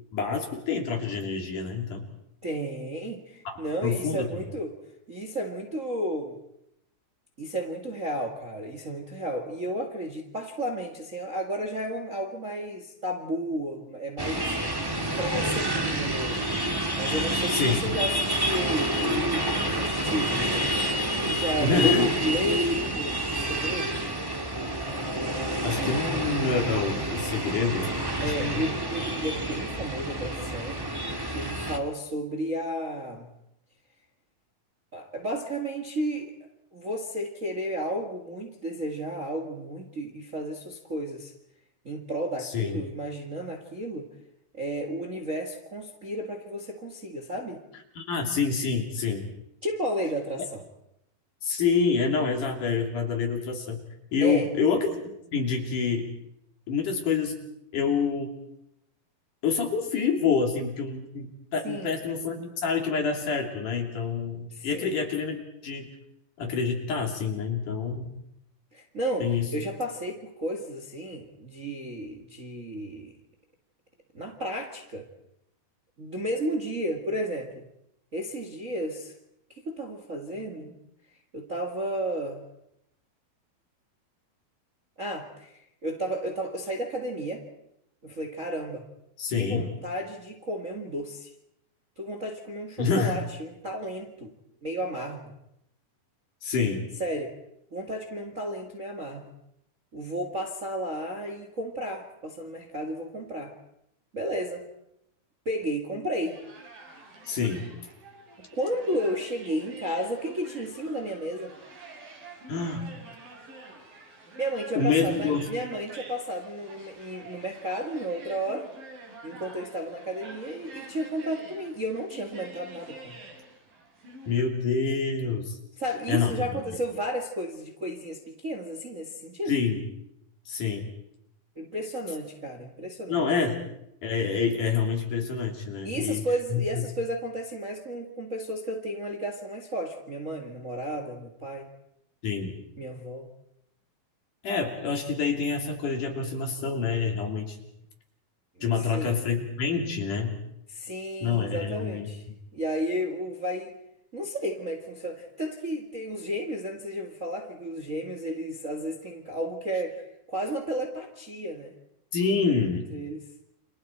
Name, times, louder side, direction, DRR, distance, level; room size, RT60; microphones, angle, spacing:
voice 1, 0.1-2.1 3.8-4.3 17.5-17.8 21.6-22.1 25.6-27.9 28.2-28.6 42.4-42.8 48.0-49.3 51.4-53.8 54.1-56.1 56.7-57.4 57.7-58.3 59.4-61.3 61.5-65.9 66.4-68.1 69.2-69.5 89.2-89.7 92.8-93.2 96.4-96.9 107.3-107.7 112.5-112.9 114.7-115.5 124.3-125.6 126.1-126.3 129.5-129.8 130.5-130.9 133.1-133.6 134.0-136.2 136.5-136.9 142.2-142.6 144.4-147.6 148.6-150.4 151.2-152.1 162.1-162.9, left 5 dB, 60° left, 3 dB, 4.4 m, -27 dB
voice 2, 2.4-4.8 5.1-6.4 7.4-14.5 15.1-16.5 17.0-24.1 28.2-30.8 31.3-33.3 34.9-36.3 36.7-41.3 41.8-44.1 44.5-47.6 49.6-50.6 54.2-54.5 61.6-62.0 64.5-65.0 68.7-73.1 74.1-75.1 76.0-77.6 78.1-79.1 79.5-80.8 81.3-82.4 85.0-87.4 88.0-88.8 89.4-91.3 92.0-94.3 94.6-95.3 97.0-97.3 97.7-99.3 99.9-103.5 104.1-104.7 105.4-106.4 108.5-111.5 114.4-118.7 119.2-123.2 125.8-129.5 131.5-133.2 135.8-141.7 142.8-143.3 148.6-149.5 150.7-152.2 152.5-153.7 154.1-161.7 162.9-163.2, equal, 30° right, 4 dB, 1.6 m, -33 dB
sound 1, 14.2-31.8, right 1 dB, 10° right, 1.1 m, -28 dB
sound 2, 106.2-124.4, right 2 dB, 70° right, 6.5 m, -47 dB
29.5 x 28.0 x 4.5 m, 0.79 s
omnidirectional pair, 4.2 m